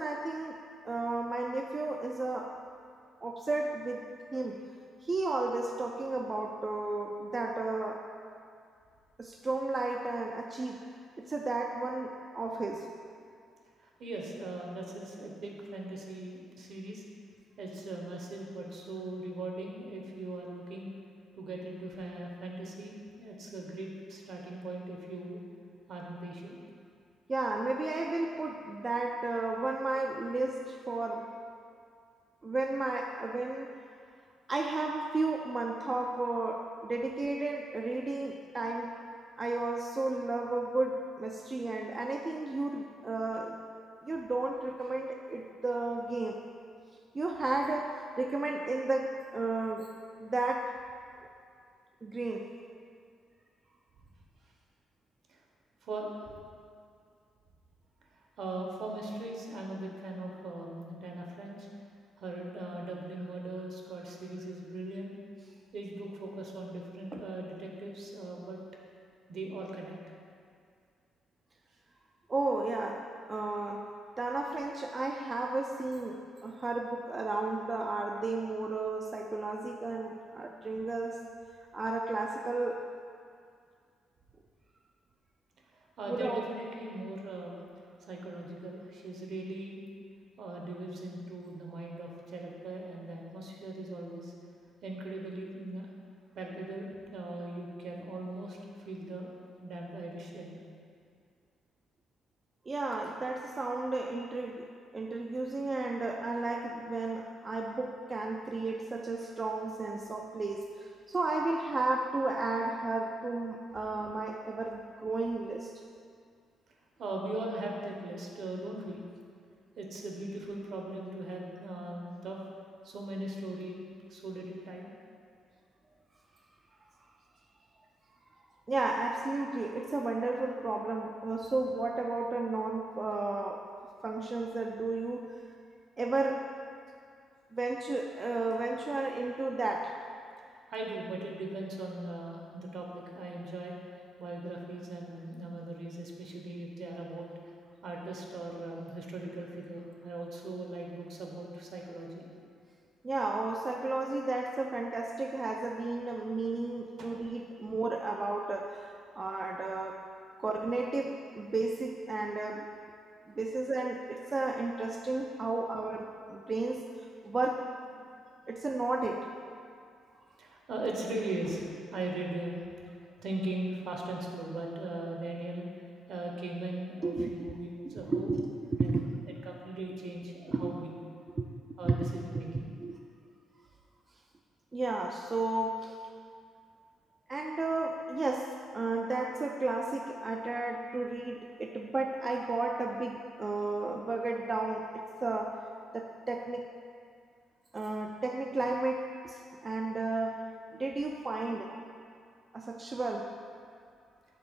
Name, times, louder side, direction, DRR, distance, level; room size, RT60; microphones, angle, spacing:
voice 1, 0.0-2.6 3.2-4.6 5.0-8.1 9.2-10.8 11.2-12.9 27.3-31.3 32.4-33.7 34.5-38.9 39.4-43.6 44.0-46.4 47.1-49.9 50.2-50.7 52.0-52.5 67.1-67.2 72.3-73.0 73.3-73.9 74.2-81.2 81.7-82.8 86.1-86.4 102.7-104.7 104.9-115.7 128.7-133.7 134.0-135.4 136.0-136.5 137.5-140.0 153.0-160.0 160.4-162.7 163.3-167.7 168.5-169.3 177.0-177.5 177.9-179.2 180.5-180.7 181.4-182.1 182.8-183.0 184.7-186.0 187.3-195.6 195.9-196.7 197.7-201.7 202.5-203.3, right 2 dB, 30° right, 2 dB, 0.3 m, -33 dB
voice 2, 13.8-17.0 17.6-20.9 21.3-25.4 25.9-26.6 55.3-55.4 55.8-56.3 58.4-61.7 62.2-65.1 65.7-68.6 69.3-69.9 85.7-87.6 88.0-89.9 90.4-94.3 94.8-95.9 96.3-98.6 98.8-99.3 99.6-100.6 117.0-119.0 119.8-122.4 122.8-123.8 124.1-124.9 140.5-147.3 147.8-152.2 157.0-157.1 157.6-157.7 165.5-165.6 167.3-167.4 168.0-168.1 170.4-172.6 172.9-175.7 176.1-178.3 178.8-179.1 179.4-180.9 181.8-182.7, right 2 dB, 65° right, 0 dB, 1.0 m, -39 dB
5.7 x 3.5 x 5.4 m, 2.2 s
cardioid pair, 90°, 0 cm